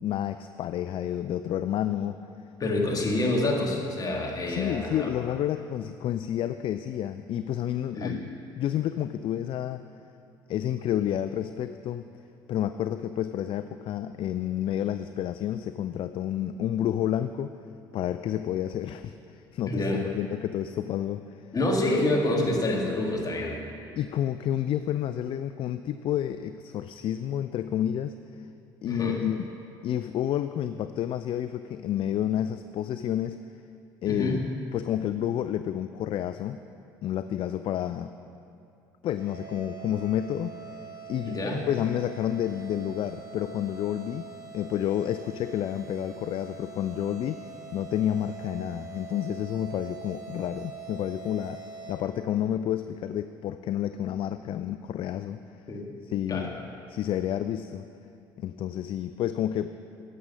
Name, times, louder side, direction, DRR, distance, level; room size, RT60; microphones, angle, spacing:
voice 1, 0.0-2.2 2.8-2.9 4.5-8.3 8.6-9.8 10.5-12.1 12.5-17.6 17.9-21.4 22.4-22.5 24.0-28.5 28.8-29.5 29.8-33.4 34.0-34.4 34.7-36.6 37.0-38.1 39.0-40.6 41.1-41.4 41.7-47.4 47.7-51.6 51.9-55.4 56.0-56.6 56.9-57.9 58.4-59.7, left 11 dB, 50° left, 11 dB, 0.3 m, -30 dB
voice 2, 2.6-5.1 7.9-8.2 19.7-20.0 21.5-23.6 28.9-29.2 34.1-34.4 41.2-41.6 55.7-55.9 56.3-56.5, left 1 dB, 35° left, 0 dB, 1.9 m, -27 dB
sound 1, 39.2-51.9, right 7 dB, 35° right, 2.6 m, -44 dB
11.0 x 7.4 x 5.5 m, 2.6 s
hypercardioid pair, 70°, 11 cm